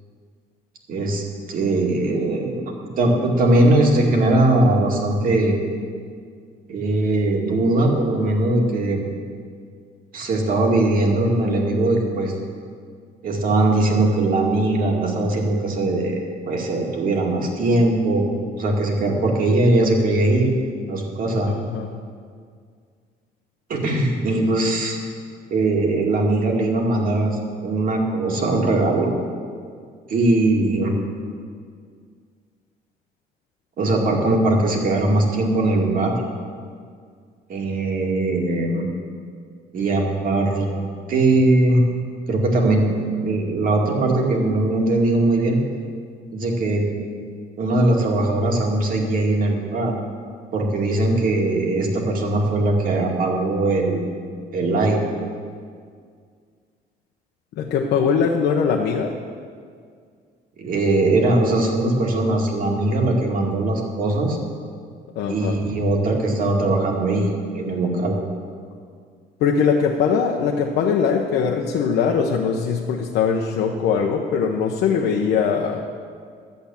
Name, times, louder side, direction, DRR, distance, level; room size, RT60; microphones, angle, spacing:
voice 1, 0.9-1.2 1.5-5.6 6.7-9.0 10.1-12.3 13.2-18.2 18.6-20.5 20.9-21.5 23.7-25.0 25.5-29.1 30.1-30.9 33.8-36.2 37.5-38.9 39.7-40.7 41.1-41.8 42.3-43.0 43.2-45.6 46.3-46.9 47.6-49.9 50.5-54.0 54.5-55.0 60.6-64.4 65.3-68.2, right 2 dB, 55° right, 0 dB, 2.3 m, -20 dB
voice 2, 21.5-21.9 57.6-59.1 65.1-65.6 69.4-75.8, left 6 dB, 75° left, 1 dB, 0.9 m, -21 dB
11.5 x 8.2 x 7.2 m, 2.1 s
cardioid pair, 110°, 17 cm